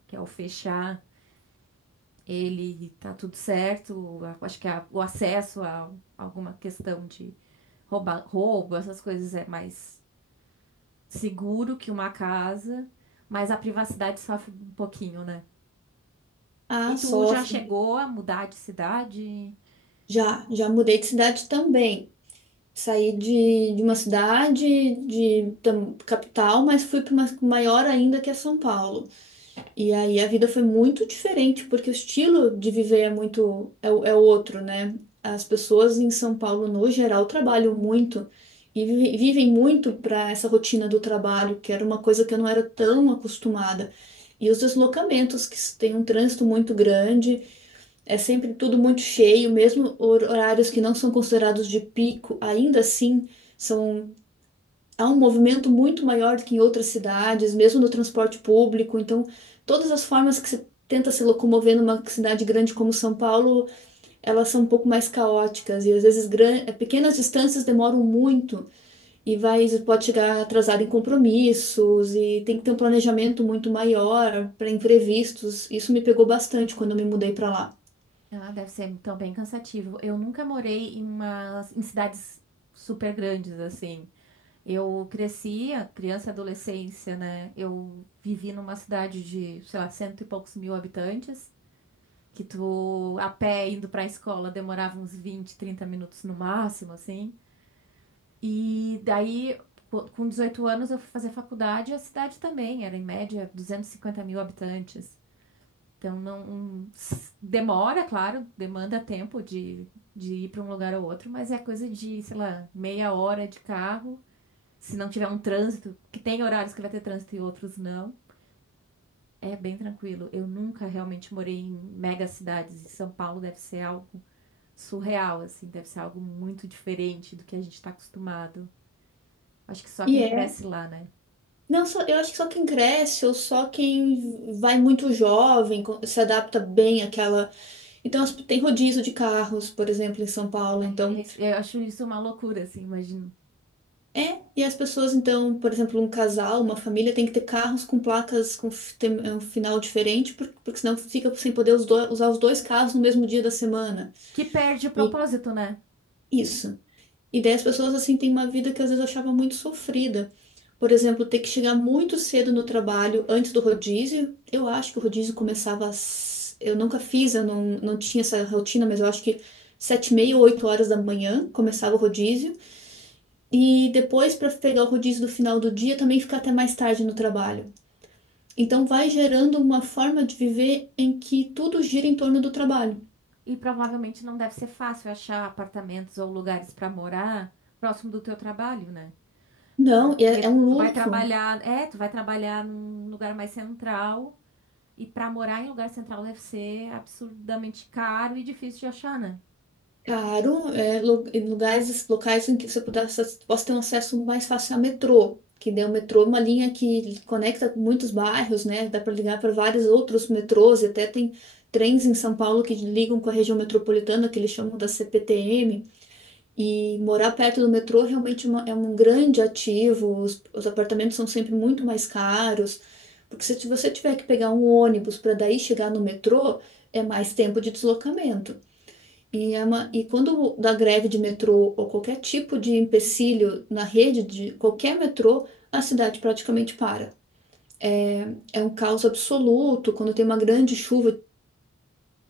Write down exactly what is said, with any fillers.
que ao fechar ele tá tudo certo, acho que a, o acesso a alguma questão de rouba, roubo, essas coisas é mais seguro que uma casa, mas a privacidade sofre um pouquinho, né? Ah, e tu sofre. Já chegou a mudar de cidade? Já, já mudei de cidade também. Saí de, de uma cidade, de, de capital, mas fui para uma maior ainda, que é São Paulo. E aí a vida foi muito diferente, porque o estilo de viver é muito é, é outro, né? As pessoas em São Paulo, no geral, trabalham muito e vive- vivem muito para essa rotina do trabalho, que era uma coisa que eu não era tão acostumada. E os deslocamentos, que s- tem um trânsito muito grande, é sempre tudo muito cheio, mesmo hor- horários que não são considerados de pico, ainda assim são há um movimento muito maior do que em outras cidades, mesmo no transporte público. Então, todas as formas que você tenta se locomover numa cidade grande como São Paulo, elas são um pouco mais caóticas e às vezes gran- eh, pequenas distâncias demoram muito e vai, pode chegar atrasado em compromissos e tem que ter um planejamento muito maior para imprevistos. Isso me pegou bastante quando eu me mudei para lá. Ah, deve ser então bem cansativo. Eu nunca morei em uma, em cidades super grandes assim. Eu cresci, a criança e adolescência, né? Eu vivi numa cidade de, sei lá, cento e poucos mil habitantes, que tu, a pé, indo pra escola, demorava uns vinte, trinta minutos no máximo, assim. E daí, co- com dezoito anos, eu fui fazer faculdade, e a cidade também era, em média, duzentos e cinquenta mil habitantes. Então, não um, s- demora, claro, demanda tempo de, de ir para um lugar ou outro, mas é coisa de, sei lá, meia hora de carro, se não tiver um trânsito, que tem horários que vai ter trânsito e outros não, é bem tranquilo. Eu nunca realmente morei em mega cidades, e São Paulo deve ser algo surreal, assim, deve ser algo muito diferente do que a gente está acostumado. Acho que só E quem é. cresce lá, né? Não, só, eu acho que só quem cresce ou só quem vai muito jovem co- se adapta bem àquela. Então, as- tem rodízio de carros, por exemplo, em São Paulo. É, Então, isso- eu acho isso uma loucura, assim, imagino. é. E as pessoas, então, por exemplo, um casal, uma família tem que ter carros com placas com fi- tem- é, um final diferente, por- porque senão fica sem poder os do- usar os dois carros no mesmo dia da semana. Que perde o E propósito, né? isso. E daí as pessoas assim têm uma vida que às vezes eu achava muito sofrida. Por exemplo, ter que chegar muito cedo no trabalho antes do rodízio. Eu acho que o rodízio começava às... Eu nunca fiz, eu não, não tinha essa rotina, mas eu acho que sete e meia ou oito horas da manhã começava o rodízio. E depois, para pegar o rodízio do final do dia, também ficar até mais tarde no trabalho. Então vai gerando uma forma de viver em que tudo gira em torno do trabalho. E provavelmente não deve ser fácil achar apartamentos ou lugares para morar próximo do teu trabalho, né? Não, e é, é Porque um tu vai luxo. trabalhar, é, tu vai trabalhar num lugar mais central e para morar em lugar central deve ser absurdamente caro e difícil de achar, né? Caro, é, lu- em lugares, locais em que você pudesse, possa ter um acesso mais fácil a metrô, que daí o metrô é uma linha que conecta muitos bairros, né? Dá para ligar para vários outros metrôs, e até tem trens em São Paulo que ligam com a região metropolitana, que eles chamam da C P T M. E morar perto do metrô realmente é uma- é um grande ativo, os, os apartamentos são sempre muito mais caros, porque se você tiver que pegar um ônibus para daí chegar no metrô, é mais tempo de deslocamento. E, é uma, e quando dá greve de metrô ou qualquer tipo de empecilho na rede de qualquer metrô, a cidade praticamente para. É, é um caos absoluto. Quando tem uma grande chuva,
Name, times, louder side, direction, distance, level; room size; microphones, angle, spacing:
voice 1, 0.1-1.0 2.3-7.3 7.9-9.9 11.1-12.9 13.3-15.4 16.9-19.5 78.3-82.3 82.8-84.1 84.7-91.4 92.3-97.3 98.4-99.6 99.9-105.0 106.0-109.9 110.2-114.2 114.8-115.9 116.2-118.1 119.4-124.0 124.8-128.7 129.7-131.1 140.8-143.3 154.3-155.8 183.5-187.5 187.8-189.1 190.3-190.4 190.8-194.3 195.0-199.4, right 3 dB, 60° right, 0.5 m, -30 dB
voice 2, 16.7-17.6 20.1-22.0 22.8-29.1 29.8-38.2 38.7-43.9 44.4-47.5 48.1-53.3 53.6-54.1 55.0-59.3 59.7-60.6 60.9-63.8 64.3-68.6 69.3-77.7 130.1-130.5 131.7-137.9 138.1-141.2 144.1-150.5 150.8-154.1 155.0-155.1 156.3-156.7 157.3-160.2 160.8-169.4 169.8-173.0 173.5-177.6 178.6-183.0 189.8-191.2 200.1-205.3 205.7-215.8 216.6-222.7 223.4-226.6 226.9-228.5 229.3-235.5 235.7-237.1 237.8-241.1, left 1 dB, 30° right, 1.1 m, -21 dB
4.3 x 3.8 x 3.1 m
head